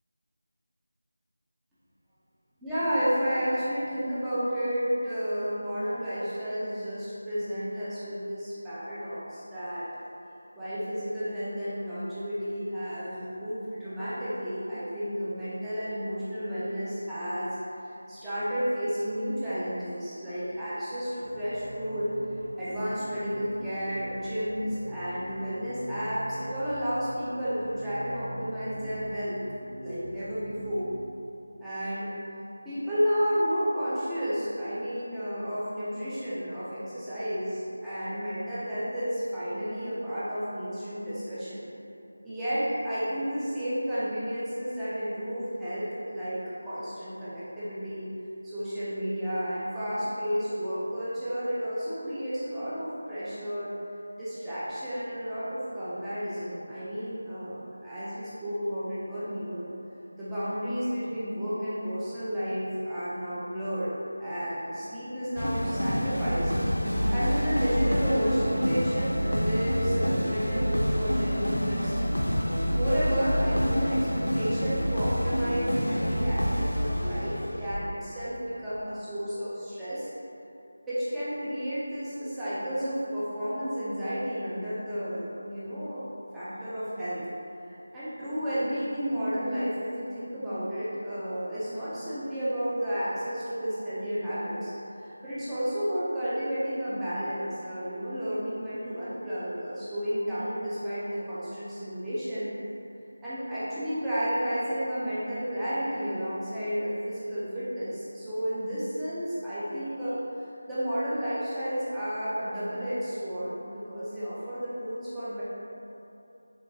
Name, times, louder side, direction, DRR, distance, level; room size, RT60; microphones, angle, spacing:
voice 1, 2.6-9.9 10.6-17.6 17.8-22.1 22.6-29.4 29.8-30.9 31.6-32.1 32.6-41.6 42.2-48.1 48.4-53.7 54.2-59.7 60.2-63.9 64.2-71.9 72.7-80.1 80.9-87.2 87.5-94.7 95.0-102.5 103.2-110.2 110.7-115.4, equal, 5° right, -14 dB, 0.4 m, -32 dB
Analog Evil synth drone, 21.2-31.0, equal, 70° right, 1.4 m, -44 dB
sound 1, 65.4-77.8, equal, 85° left, 0.4 m, -27 dB
3.5 x 2.8 x 2.6 m, 2.8 s
figure-of-eight pair, 170°, 0 cm